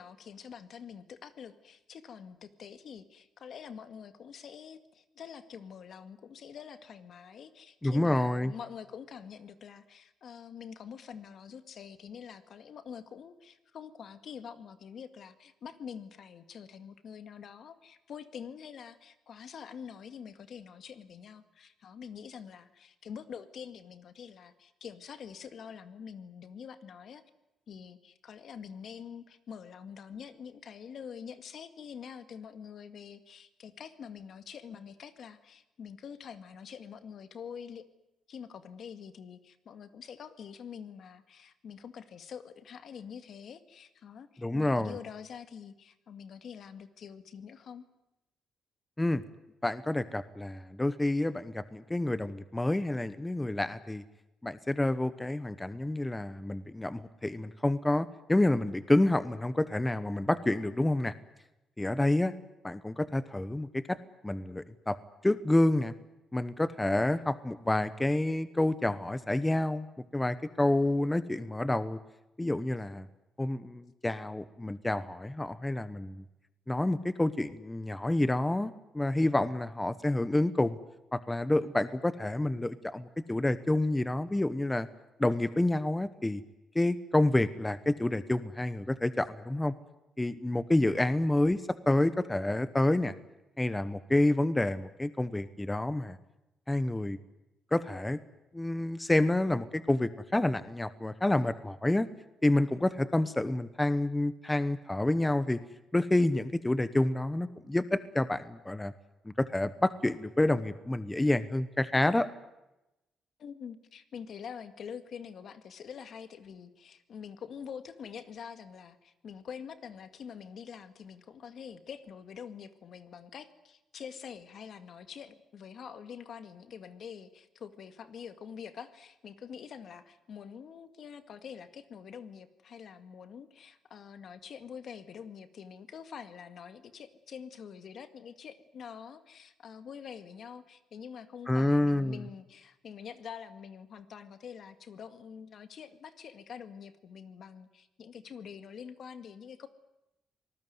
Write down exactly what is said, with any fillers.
nó khiến cho bản thân mình tự áp lực, chứ còn thực tế thì có lẽ là mọi người cũng sẽ rất là, kiểu, mở lòng, cũng sẽ rất là thoải mái khi Đúng mà rồi. mọi người cũng cảm nhận được là, ờ, mình có một phần nào đó rụt rè. Thế nên là có lẽ mọi người cũng không quá kỳ vọng vào cái việc là bắt mình phải trở thành một người nào đó vui tính hay là quá giỏi ăn nói thì mới có thể nói chuyện được với nhau. Đó, mình nghĩ rằng là cái bước đầu tiên để mình có thể là kiểm soát được cái sự lo lắng của mình đúng như bạn nói á, thì có lẽ là mình nên mở lòng đón nhận những cái lời nhận xét như thế nào từ mọi người về cái cách mà mình nói chuyện, bằng cái cách là mình cứ thoải mái nói chuyện với mọi người thôi. Liệu khi mà có vấn đề gì thì mọi người cũng sẽ góp ý cho mình mà mình không cần phải sợ hãi đến như thế. Đó, Đúng ngoài cái rồi. điều đó ra thì, ờ, mình có thể làm được điều gì nữa không? Ừm, bạn có đề cập là đôi khi á, bạn gặp những cái người đồng nghiệp mới hay là những cái người lạ thì bạn sẽ rơi vô cái hoàn cảnh giống như là mình bị ngậm hụt thị, mình không có giống như là mình bị cứng họng, mình hông có thể nào mà mình bắt chuyện được, đúng hông nè? Thì ở đây á, bạn cũng có thể thử một cái cách mình luyện tập trước gương nè, mình có thể học một vài cái câu chào hỏi xã giao, một cái vài cái câu nói chuyện mở đầu. Ví dụ như là hôm chào mình chào hỏi họ hay là mình nói một cái câu chuyện nhỏ gì đó mà hy vọng là họ sẽ hưởng ứng cùng. Hoặc là đ bạn cũng có thể mình lựa chọn một cái chủ đề chung gì đó, ví dụ như là đồng nghiệp với nhau á, thì cái công việc là cái chủ đề chung mà hai người có thể chọn, đúng hông? Thì một cái dự án mới sắp tới có thể tới nè, hay là một cái vấn đề, một cái công việc gì đó mà hai người có thể, ừm, xem nó là một cái công việc mà khá là nặng nhọc và khá là mệt mỏi á, thì mình cũng có thể tâm sự, mình than than thở với nhau. Thì đôi khi những cái chủ đề chung đó nó cũng giúp ích cho bạn, gọi là, mình có thể bắt chuyện được với đồng nghiệp của mình dễ dàng hơn kha khá đó. Ừm, mình thấy là cái lời khuyên này của bạn thật sự rất là hay, tại vì mình cũng vô thức mình nhận ra rằng là mình quên mất rằng là khi mà mình đi làm thì mình cũng có thể kết nối với đồng nghiệp của mình bằng cách chia sẻ hay là nói chuyện với họ liên quan đến những cái vấn đề thuộc về phạm vi ở công việc á. Mình cứ nghĩ rằng là muốn kia có thể là kết nối với đồng nghiệp hay là muốn, ờ, nói chuyện vui vẻ với đồng nghiệp thì mình cứ phải là nói những cái chuyện trên trời dưới đất, những cái chuyện nó, ờ, vui vẻ với nhau. Thế nhưng mà không phải, mình Ừm. mình mình mới nhận ra là mình hoàn toàn có thể là chủ động nói chuyện, bắt chuyện với các đồng nghiệp của mình bằng những cái chủ đề nó liên quan đến những cái công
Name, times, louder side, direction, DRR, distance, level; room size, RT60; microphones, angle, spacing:
voice 1, 0.0-27.2 27.7-37.9 38.3-47.8 113.4-149.7, left 7 dB, 60° left, 10 dB, 2.0 m, -46 dB
voice 2, 7.8-8.5 44.4-45.0 49.0-49.2 49.6-54.0 54.4-61.1 61.8-62.3 62.6-64.0 64.2-65.0 65.2-65.9 66.3-69.9 70.1-72.0 72.4-73.1 73.4-76.2 76.7-80.8 81.1-84.9 85.2-86.4 86.7-89.7 90.2-93.1 93.6-96.2 96.7-97.2 97.7-98.2 98.5-102.1 102.4-105.6 105.9-108.9 109.2-112.3 141.5-142.2, left 1 dB, 10° left, 14 dB, 1.0 m, -28 dB
25.5 x 19.5 x 9.5 m, 0.94 s
cardioid pair, 120°, 0 cm